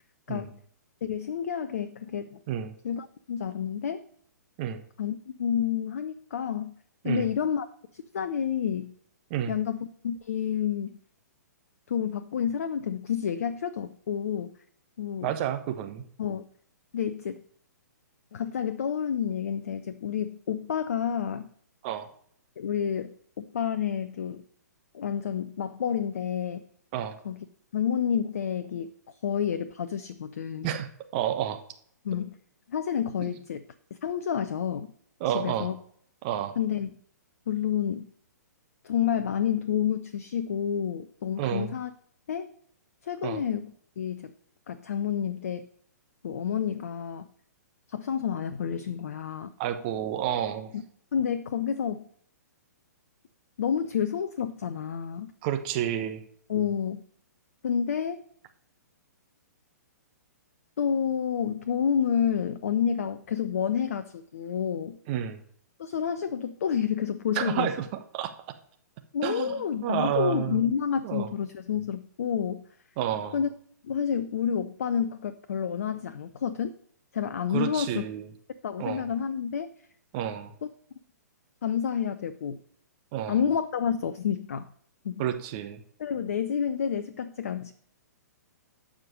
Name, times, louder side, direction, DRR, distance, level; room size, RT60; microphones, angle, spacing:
voice 1, 0.3-0.6 1.0-2.4 2.8-4.0 5.0-6.7 7.0-7.7 7.9-8.9 9.5-11.0 11.9-14.5 15.0-15.3 16.2-16.5 16.9-17.4 18.3-21.5 22.6-24.4 24.9-26.6 27.2-27.5 27.7-30.7 32.0-32.4 32.7-33.6 34.0-34.9 35.3-35.8 36.6-37.0 37.5-38.1 38.8-41.9 42.3-42.5 43.0-44.3 44.7-45.6 46.2-47.3 47.9-49.5 50.7-50.8 51.1-52.1 53.6-55.3 56.5-57.0 57.6-58.2 60.8-65.0 65.8-67.7 69.1-72.6 73.3-73.5 73.8-76.7 77.1-78.0 78.6-79.7 80.6-80.7 81.6-82.6 83.3-84.7 85.0-85.2 86.0-87.8, left 8 dB, 50° left, 11 dB, 0.6 m, -29 dB
voice 2, 15.2-16.0 21.8-22.1 26.9-27.2 30.6-30.9 31.1-31.6 33.2-33.3 35.2-35.7 36.2-36.6 41.4-41.7 43.2-43.4 49.6-50.7 55.4-56.2 65.1-65.4 67.3-67.8 68.1-68.3 69.2-70.6 71.0-71.3 73.0-73.4 77.5-78.3 78.8-79.1 80.1-80.5 83.1-83.4 85.2-85.8, right 10 dB, 30° right, 7 dB, 1.1 m, -30 dB
12.0 x 5.1 x 6.4 m, 0.62 s
figure-of-eight pair, 120°, 9 cm